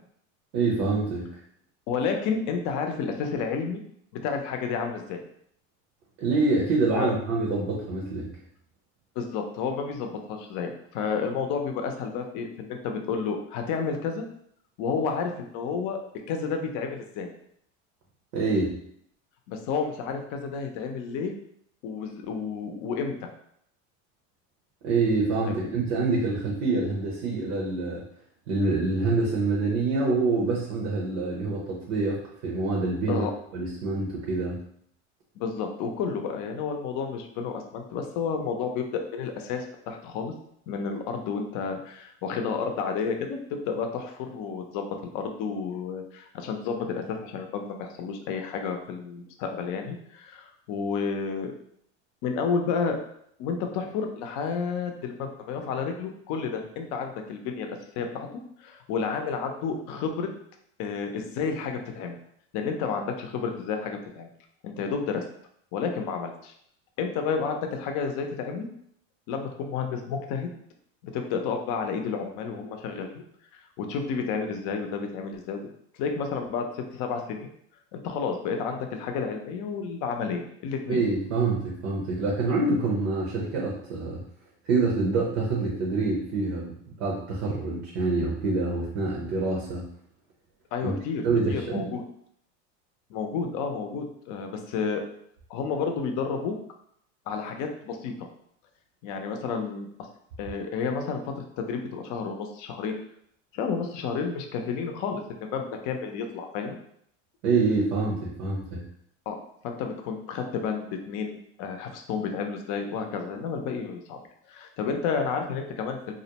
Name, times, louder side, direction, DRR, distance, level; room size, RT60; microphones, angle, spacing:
voice 1, 0.5-1.3 6.2-8.3 18.3-18.8 24.8-28.0 28.5-33.3 33.5-34.6 80.9-84.2 84.6-89.9 90.8-90.9 91.2-91.9 107.4-108.8, right 3 dB, 65° right, -2 dB, 0.7 m, -26 dB
voice 2, 1.9-3.8 4.2-5.2 6.9-7.1 9.2-14.2 14.8-16.0 16.3-17.3 19.5-21.3 21.8-23.3 25.4-25.7 33.1-33.3 35.4-40.3 40.7-51.5 52.2-53.0 53.4-60.3 60.8-62.2 62.5-64.3 64.6-65.2 65.7-66.5 67.0-68.7 69.3-70.5 71.0-73.2 73.8-75.6 76.0-77.5 77.9-81.0 90.7-91.2 91.5-92.0 93.1-95.0 95.5-96.5 97.3-98.1 99.0-99.9 100.4-103.0 103.5-106.8 109.3-109.4 109.6-114.2 114.5-116.1, left 5 dB, 55° left, 4 dB, 0.5 m, -31 dB
2.4 x 2.1 x 2.8 m, 0.68 s
supercardioid pair, 110°, 37 cm